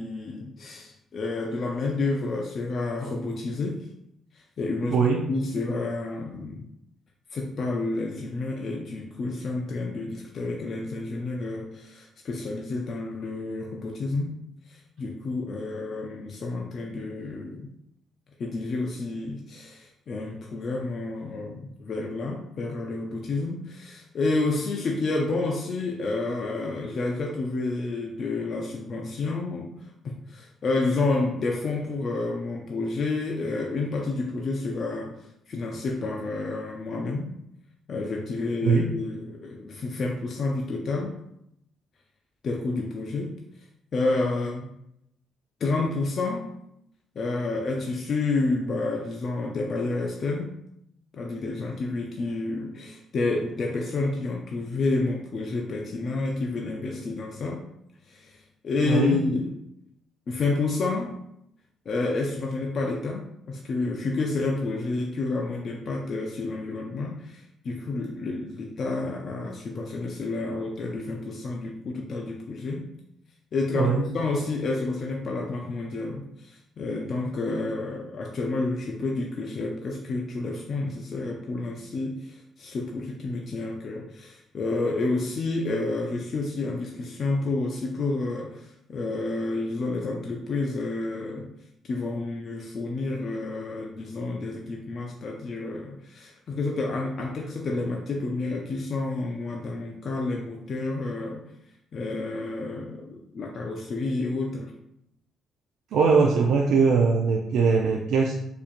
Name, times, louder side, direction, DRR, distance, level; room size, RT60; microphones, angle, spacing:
voice 1, 0.0-3.9 4.3-5.0 5.3-6.7 7.3-14.4 14.7-17.7 18.4-37.3 37.9-41.1 42.4-43.3 43.9-44.7 45.6-46.5 47.2-50.5 51.1-57.6 58.1-59.6 60.3-61.2 61.9-72.9 73.5-91.5 91.9-101.4 101.9-104.7, left 3 dB, 50° left, 0 dB, 0.5 m, -29 dB
voice 2, 4.9-5.2 38.6-38.9 58.8-59.2 73.7-74.0 105.9-108.3, right 5 dB, 80° right, 0 dB, 0.4 m, -21 dB
4.3 x 2.6 x 2.5 m, 0.78 s
cardioid pair, 90°, 0 cm